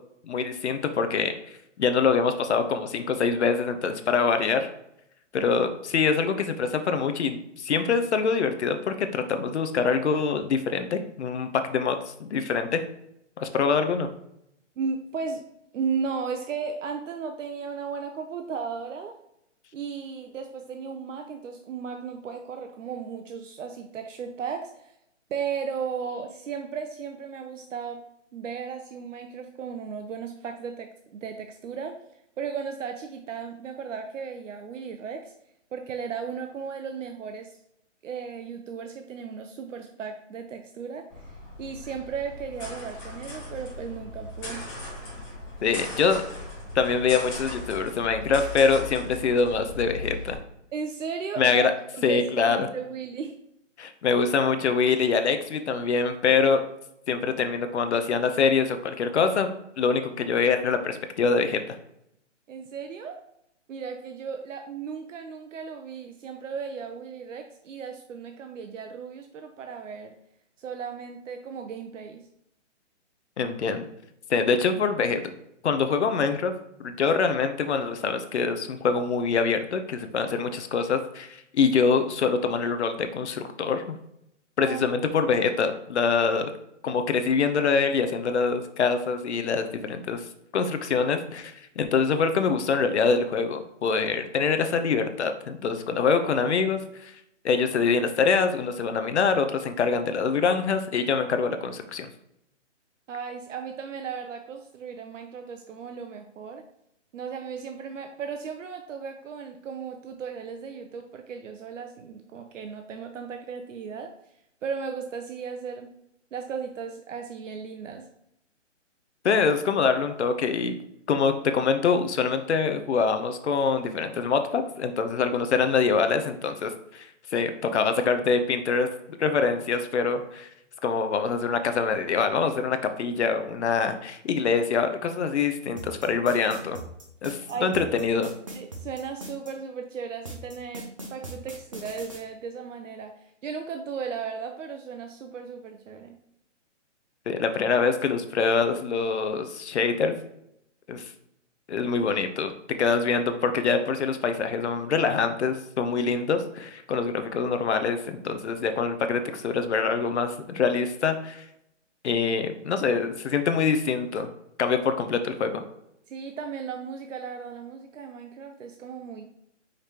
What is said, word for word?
muy distinto porque ya no lo habíamos pasado como cinco o seis veces, entonces para variar. Pero sí, es algo que se presta para mucho y siempre es algo divertido porque tratamos de buscar algo diferente, un pack de mods diferente. ¿Has probado alguno? Mm, Pues no, es que antes no tenía una buena computadora y después tenía un Mac, entonces un Mac no puede correr como muchos así texture packs, pero siempre, siempre me ha gustado ver así un Minecraft con unos buenos packs de, tex- de textura, porque cuando estaba chiquita me acordaba que veía a Willy Rex, porque él era uno como de los mejores eh, YouTubers que tenían unos super packs de textura y siempre quería jugar con ellos, pero pues nunca pude. Sí, yo también veía muchos youtubers de Minecraft, pero siempre he sido más de Vegeta. ¿En serio? Me Ah, agra... yo Sí, soy más claro. de Willy. Me gusta mucho Willy y Alexby también, pero siempre termino cuando hacían las series o cualquier cosa, lo único que yo veía era la perspectiva de Vegeta. ¿En serio? Mira que yo la, nunca, nunca lo vi. Siempre veía a Willy Rex y después me cambié ya al Rubius, pero para ver solamente como gameplays. Entiendo. Sí, de hecho, por Vegeta, cuando juego Minecraft, yo realmente cuando sabes que es un juego muy abierto, que se pueden hacer muchas cosas, y yo suelo tomar el rol de constructor, Ah, precisamente por Vegeta, la, como crecí viéndolo a él y haciendo las casas y las diferentes construcciones, entonces eso fue lo que me gustó en realidad del juego, poder tener esa libertad. Entonces, cuando juego con amigos, ellos se dividen las tareas, unos se van a minar, otros se encargan de las granjas y yo me encargo de la construcción. ay, sí, a mí también la verdad construir en Minecraft es como lo mejor. No sé, a mí siempre me, pero siempre me toca con como tutoriales de YouTube porque yo sola así como que no tengo tanta creatividad, pero me gusta así hacer las cositas así bien lindas. Sí, es como darle un toque y como te comento, usualmente jugábamos con diferentes modpacks, entonces algunos eran medievales, entonces sí, tocaba sacar de Pinterest referencias, pero es como vamos a hacer una casa medieval, vamos a hacer una capilla, una iglesia, cosas así distintas para ir variando. Es lo Ay, entretenido. sí, suena súper, súper chévere así tener pack de textura de, de esa manera. Yo nunca tuve la verdad, pero suena súper, súper chévere. Sí, la primera vez que los pruebas los shaders es, es muy bonito. Te quedas viendo porque ya de por sí los paisajes son relajantes, son muy lindos con los gráficos normales. Entonces ya con el pack de texturas ver algo más realista y no sé, se siente muy distinto. Cambia por completo el juego. Sí, también la música, la verdad, la música de Minecraft es como muy,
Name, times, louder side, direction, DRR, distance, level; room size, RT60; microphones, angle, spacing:
voice 1, 0.3-1.3 1.8-4.7 5.3-12.8 13.4-14.1 45.6-46.2 46.7-50.4 51.4-51.7 52.0-52.7 53.8-56.6 57.1-59.5 59.8-61.8 73.4-73.9 74.3-75.2 75.6-76.5 76.8-84.0 84.6-86.5 86.8-90.2 90.5-97.1 97.4-102.1 119.2-120.8 121.1-127.1 127.3-130.5 130.8-136.8 137.2-138.3 147.3-150.1 150.9-151.1 151.7-152.5 152.8-161.4 162.0-164.3 164.6-165.6, left 5 dB, 65° left, 8 dB, 0.6 m, -25 dB
voice 2, 14.8-15.5 15.7-19.2 19.7-24.9 25.3-28.1 28.3-32.0 32.4-35.3 35.7-37.6 38.0-41.0 41.6-44.7 50.7-51.7 51.9-53.3 62.5-63.2 63.7-70.1 70.6-72.3 84.6-84.8 103.1-106.6 107.1-114.1 114.6-115.9 116.3-118.1 137.5-137.7 138.5-146.2 166.1-169.3, right 6 dB, 80° right, 5 dB, 0.6 m, -35 dB
sound 1, 41.1-50.4, left 2 dB, 15° left, 1.1 m, -38 dB
sound 2, 135.8-139.5 140.3-142.2, right 1 dB, 30° right, 0.4 m, -39 dB
5.0 x 3.2 x 2.8 m, 0.78 s
hypercardioid pair, 165°, 37 cm